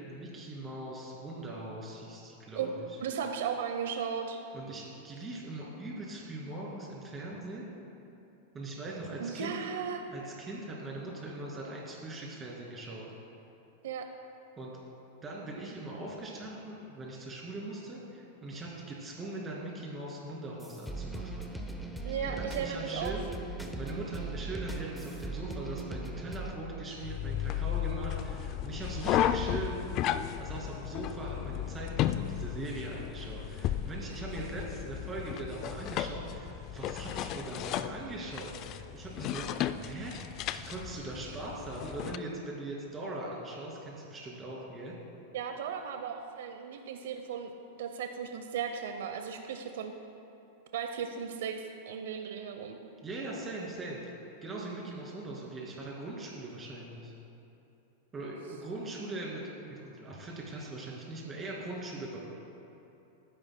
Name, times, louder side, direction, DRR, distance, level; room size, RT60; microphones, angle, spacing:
voice 1, 0.0-2.9 4.5-7.7 8.5-9.5 10.1-13.0 14.6-14.8 15.2-21.5 22.4-23.2 23.8-29.8 30.4-44.9 53.0-57.1 58.1-59.4 59.7-62.2, right 2 dB, 20° right, -3 dB, 2.4 m, -41 dB
voice 2, 3.0-4.4 9.2-10.0 13.8-14.1 22.0-23.1 45.3-47.5 47.8-49.9 50.7-52.8, right 7 dB, 80° right, 5 dB, 0.7 m, -36 dB
sound 1, 20.6-26.5, right 2 dB, ahead, 0.7 m, -39 dB
sound 2, 27.0-42.2, left 11 dB, 40° left, 0.3 m, -34 dB
17.5 x 10.5 x 2.2 m, 2.9 s
supercardioid pair, 140°, 0 cm